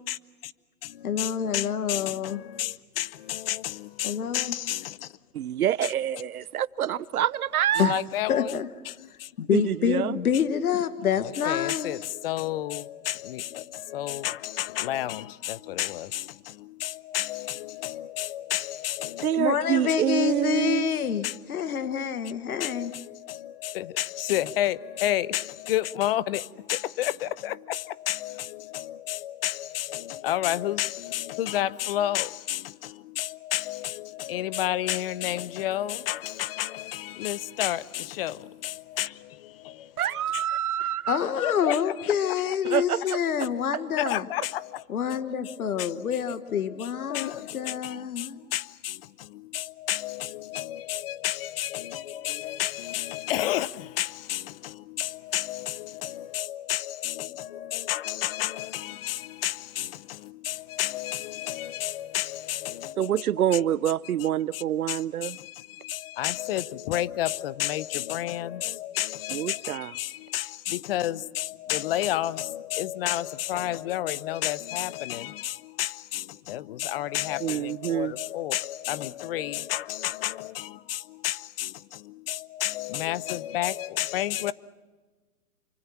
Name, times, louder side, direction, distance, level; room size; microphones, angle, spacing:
voice 1, 0.1-0.5 0.8-5.2 5.8-5.9 7.8-9.3 10.3-10.4 11.1-19.4 21.2-21.4 22.6-40.4 41.4-42.8 44.0-63.1 63.5-63.6 64.2-64.3 64.5-84.5, left 13 dB, 40° left, 0.9 m, -31 dB
voice 2, 1.0-2.4 4.0-4.5 7.8-7.9 8.3-8.7 9.4-11.9 19.4-22.9 41.1-44.2 44.9-48.4, left 8 dB, 75° left, 1.8 m, -27 dB
voice 3, 5.3-8.0 9.5-10.2 19.2-20.9 40.0-41.2 42.6-43.2 63.0-65.4 69.3-69.9 77.4-78.1, right 11 dB, 75° right, 0.9 m, -26 dB
28.0 x 25.0 x 6.0 m
hypercardioid pair, 140°, 44 cm